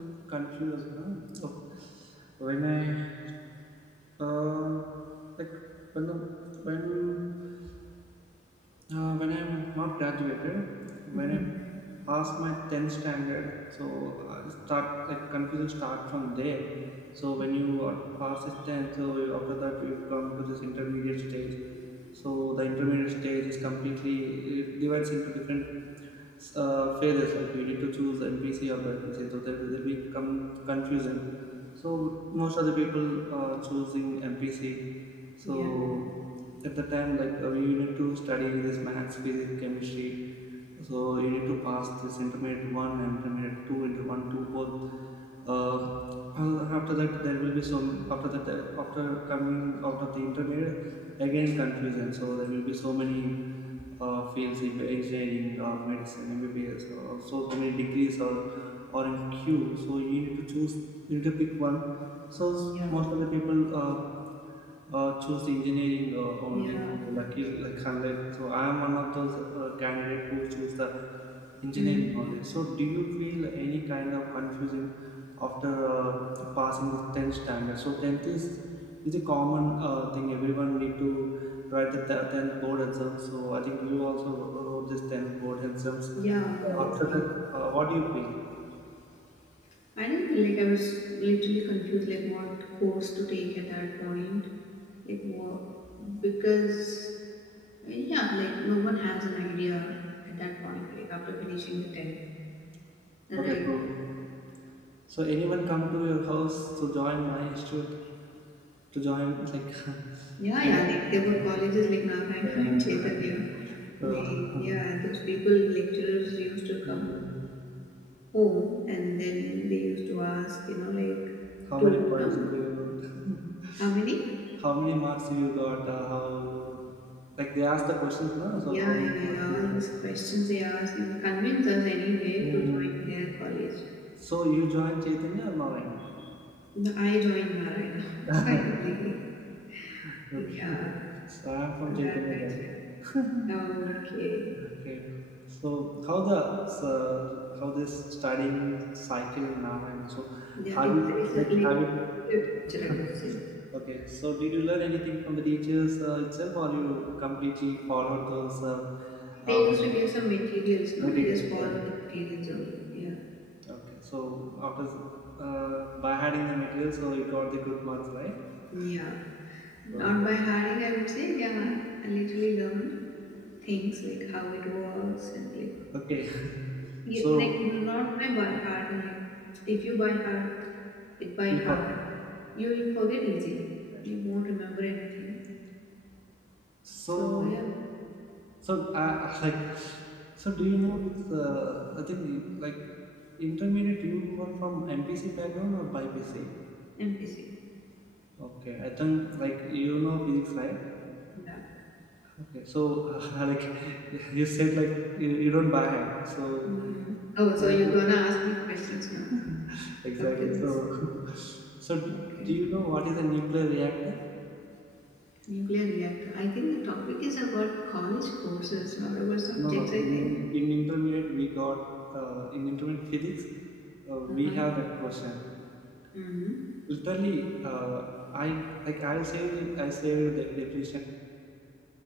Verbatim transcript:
confused, no? So when I uh, like when the when uh, when I'm not graduated, when I passed my tenth standard, so I start like confusion start from there. So when you are pass this tenth, so after that you come to this intermediate stage. So the intermediate stage is completely it divides into different uh, phases. Like you need to choose N P C or B P C, so there will become confusion. So most of the people are choosing M P C. Yeah. So at the time, like uh, you need to study this maths, physics, chemistry. So you need to pass this intermediate one and intermediate two into one, two, both. Uh, and after that, there will be some. After that, uh, after coming out of the intermediate, again confusion. So there will be so many uh, fields in engineering or medicine, M B B S, or so many degrees or or in queue. So you need to choose. You need to pick one. So Yeah. most of the people uh, uh, choose engineering uh, only. Yeah. Lucky like hundred. So I am one of those uh, candidates who choose the engineering Mm. only. So do you feel any kind of confusion after uh, passing the tenth standard? So tenth is is a common uh, thing. Everyone need to write the te- tenth board exam. So I think you also wrote this tenth board exams. Yeah, After that, uh, what do you feel? I don't feel like I was literally confused like what course to take at that point. Like what because yeah, like no one has an idea at that point, like after finishing the tenth. Okay, Right. so so anyone come to your house to join my institute to join like Yeah, yeah, any like there were colleges like Nagaland and Chaitanya. Like, uh, yeah, those people, lecturers used to come home and then they used to ask, you know, like how many to points did come. you How many? how many marks you got? Uh, how like they ask the questions, no? So how Yeah, many yeah, marks yeah, you all got? these questions they ask and convince us anyway to join Mm. their college. So you joined Chaitanya or Narayan? No, I joined Narayana finally. Okay. Yeah, So I'm from that Chaitanya that's then. it. Oh, okay. Okay. So how the so how this studying cycle in Narayan? So Yeah, have like you there is a like like have you clear picture, I would say. okay? So did you learn anything from the teachers uh, itself, or you completely followed those uh, They uh, used to give some materials, no? I just materials? Yeah. followed the materials only. Yeah. Okay. So after uh, by having the materials, so you got the good marks, right? Yeah. Not by Okay. hiding, I would say. Yeah, I literally learned things like how it works and like, Okay. yeah, like So not by by heart. Like if you by heart, it by you heart, got you will forget easily. You won't remember anything. So yeah, so so uh, like so do you know this? Uh, I think like intermediate you were from M P C background or by P C? M P C. Okay, I think like you know physics, right? Yeah. Okay, so uh, like you said like you, you don't buy hand, so Mm. Oh, so you're gonna ask me questions now after exactly. this? So so do Okay. you know what is a nuclear reactor? Nuclear reactor. I think the topic is about college courses, not about No, no. subjects. I think. In in intermediate we got uh, in intermediate physics uh, we Uh-huh. have that question. Mm-hmm. Literally, uh, I like I say I say the definition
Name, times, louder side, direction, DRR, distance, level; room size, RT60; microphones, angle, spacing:
voice 1, 0.3-1.5 1.8-1.9 2.4-3.1 4.2-4.8 5.4-5.5 5.9-6.2 6.6-7.2 8.9-10.7 11.0-11.4 12.1-13.5 13.8-16.7 17.1-21.5 22.2-25.6 26.1-31.2 31.8-34.8 35.5-36.1 36.6-40.1 40.8-45.0 45.4-45.9 46.3-50.9 51.2-53.5 54.0-60.7 61.1-61.8 62.3-64.0 64.9-70.9 71.6-78.5 79.0-86.1 86.6-87.3 87.5-88.4 103.4-104.0 105.1-107.9 108.9-110.3 110.6-110.8 111.2-111.3 112.4-113.3 114.0-114.7 116.8-117.3 121.7-123.8 124.6-126.8 127.4-129.7 132.4-133.2 134.2-136.3 138.3-138.6 139.9-140.8 141.3-144.0 144.6-145.1 145.6-151.1 151.3-151.9 152.9-153.0 153.7-159.7 161.0-161.8 163.6-165.0 165.4-168.3 168.7-168.9 169.9-170.1 171.6-171.8 175.9-176.7 177.2-177.5 178.5-178.6 181.5-181.8 183.9-184.0 186.8-187.5 188.6-190.0 190.4-191.0 191.3-192.7 193.4-196.5 198.4-200.8 202.4-206.7 207.6-207.9 208.9-209.0 209.2-212.1 212.5-214.2 219.6-221.8 222.1-223.3 224.0-225.4 226.9-228.0 228.3-231.0, right 1 dB, 35° right, 0 dB, 1.4 m, -31 dB
voice 2, 11.1-11.4 21.7-22.3 35.4-35.7 62.8-63.0 66.5-67.0 71.7-72.2 86.1-87.2 90.0-94.5 95.0-95.6 96.0-97.1 97.8-102.2 103.3-103.6 110.4-117.2 118.3-121.2 121.8-122.4 123.8-124.2 124.5-124.6 128.5-133.8 136.7-139.2 139.7-140.9 141.9-142.4 143.5-144.5 150.6-151.6 152.3-152.4 152.7-153.4 159.4-161.8 162.1-163.2 168.7-169.2 169.5-171.8 172.0-175.7 177.0-179.2 179.7-180.5 181.2-181.9 182.5-183.7 184.0-185.4 187.2-187.7 190.6-190.9 197.0-197.5 201.3-201.7 206.6-209.3 210.2-210.6 212.1-212.6 215.5-220.3 224.3-224.6 226.1-226.6, left 1 dB, 40° left, -1 dB, 1.9 m, -30 dB
21.5 x 11.5 x 4.1 m, 2.6 s
head